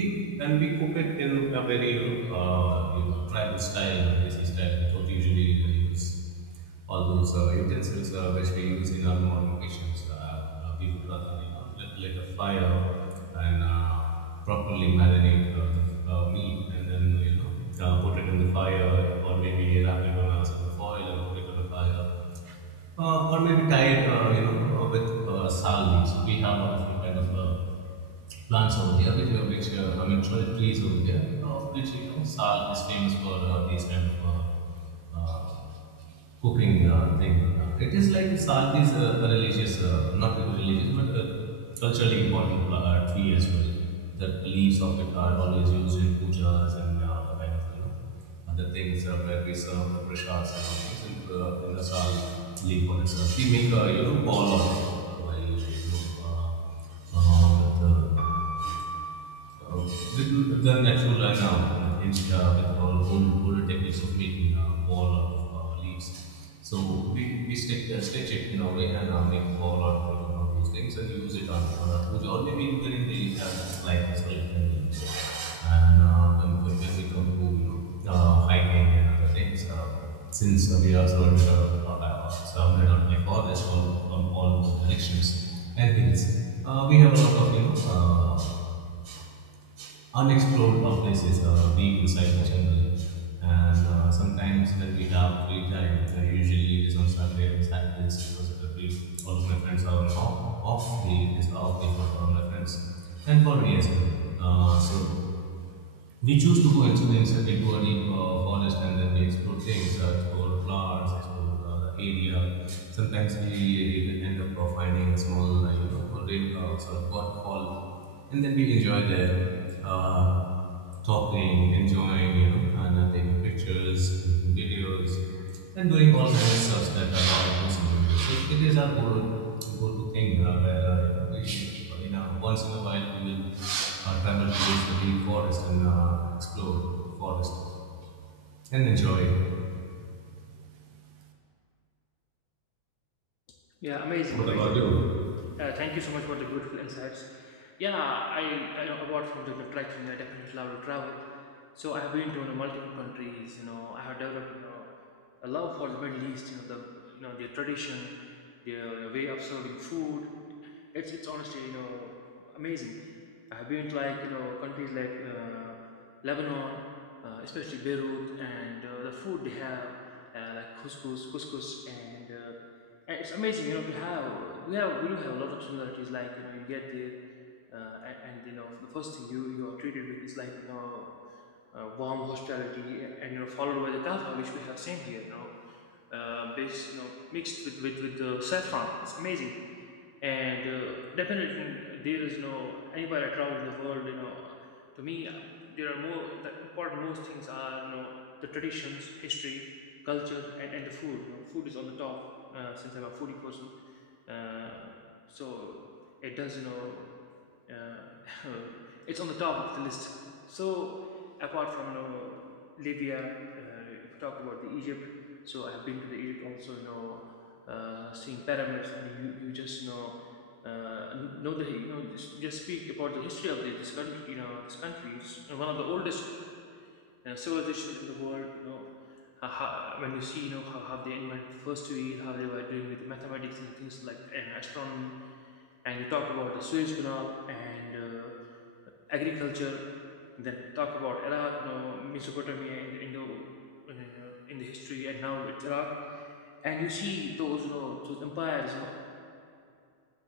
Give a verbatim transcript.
and we cook it in a very you know, uh, you know tribal style, Desi style. We don't usually use all those uh, utensils uh, which we use in our modern kitchens. Uh, uh, we would rather you know, let, let a fire and uh, properly marinate uh, the uh, meat, and then you know uh, put it in the fire, or maybe wrap it on some foil and put it on the fire, uh, or maybe tie it uh, you know with uh, sal leaves. We have a different kind of uh, plants over here, which, uh, which uh, I mean tre- trees over here, of which you know sal is famous for uh, these kind of uh, uh, cooking uh, thing. Uh, it is like sal is uh, a religious, uh, not religious, but a culturally important pla- uh, tree as well. The leaves of it are always used in pujas and uh, kind of you know other things uh, where we serve the prashads and all things in, uh, in the sal leaf on itself. We make a you know ball of it. While usually you know, uh, uh, with the Uh, with the natural and uh, in, uh, with all old, older techniques of making a uh, ball out of uh, leaves. So we, we stick, uh, stitch it in a way and uh, make a ball out of you know, those things and use it on on a puja. Or maybe even in the uh, like as well. And uh, when, when we come to you know, uh, hiking and other things, uh, since uh, we are surrounded uh, uh, surrounded by forest all, from all directions and hills, uh, we have a lot of you know. Uh, unexplored uh, places uh, being inside the jungle, and uh, sometimes when we have free time, uh, usually it is on Sunday and Saturdays, because every, all of my friends are on off, off day, it is off day for all my friends and for me as well. Uh, so we choose to go into, inside, into a deep uh, forest, and then we explore things, uh, explore flowers, explore uh, the area. Sometimes we even end up uh, finding a small uh, you know rain, uh, sort of waterfall, and then we enjoy there. Uh, talking, enjoying, you know, and uh, taking pictures, taking videos, and doing all kinds of stuff that are not possible. So it is our go go-to thing uh, where uh, we, you know, once in a while we will uh, travel to the deep forest and uh, explore the forest and enjoy it. Yeah, amazing, What about amazing. you? Uh, thank you so much for the beautiful insights. Yeah, I, I know apart from the attraction, I definitely love to travel. So I have been to you know, multiple countries. You know, I have developed you know a love for the Middle East. You know, the you know their tradition, their way of serving food. It's it's honestly you know amazing. I have been to like you know countries like uh, Lebanon, uh, especially Beirut, and uh, the food they have uh, like couscous, couscous, and uh, and it's amazing. You know, to have we have we do have a lot of similarities. Like you know, you get the uh, and, and you know the first thing you you are treated with is like you know uh, warm hospitality, and you know followed by the kaffa, which we have seen here. You know, uh, based you know mixed with with with the saffron. It's amazing, and uh, definitely there is no anywhere I travel in the world. You know, to me uh, there are more the important most things are you know the traditions, history, culture, and, and the food. You know, food is on the top uh, since I'm a foodie person. Uh, so it does you know uh, it's on the top of the list. So apart from you know Libya, uh, if you talk about the Egypt, so I have been to the Egypt also. You know, uh, seeing pyramids, and you, you just you know uh, know the you know just, just speak about the history of the, this country. You know, this country is one of the oldest uh, civilizations in the world. You know, uh, how, when you see you know how, how they invented the first wheel, how they were doing with mathematics and things like and astronomy, and you talk about the Suez Canal and uh, agriculture, then talk about Iraq, you know, Mesopotamia in, in the uh, in the history, and now it's Iraq, and you see those you know those empires, you know,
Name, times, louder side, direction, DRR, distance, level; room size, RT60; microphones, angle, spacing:
voice 1, 0.0-6.1 6.9-12.8 13.3-14.2 14.5-22.1 22.4-22.6 23.0-27.6 28.3-34.5 35.1-35.8 36.1-43.8 44.1-47.9 48.4-58.8 59.6-86.3 86.6-88.6 89.1-89.3 89.8-102.8 103.1-104.1 104.4-105.1 106.2-117.7 118.3-119.4 119.8-120.4 121.0-137.8 138.7-139.4 144.3-145.0, right 5 dB, 85° right, 3 dB, 2.4 m, -25 dB
sound 1, 58.2-62.0 62.8-63.5, right 3 dB, 35° right, 1.9 m, -38 dB
voice 2, 143.8-144.7 145.6-151.5 151.8-154.9 155.4-160.3 160.6-162.1 162.5-163.2 163.5-165.8 166.2-166.8 167.2-172.6 173.1-177.1 177.7-181.1 181.7-185.8 186.1-189.9 190.2-194.7 195.0-198.1 198.4-199.6 200.0-202.2 202.5-204.0 204.3-204.9 205.3-205.8 206.2-207.1 207.7-215.0 215.5-217.2 217.7-220.4 220.6-226.5 227.2-235.4 235.9-238.3 239.1-239.8 240.4-243.5 243.9-246.3 246.6-248.9, left 6 dB, 80° left, 2 dB, 1.7 m, -36 dB
8.3 x 6.2 x 6.9 m, 2.4 s
omnidirectional pair, 3.7 m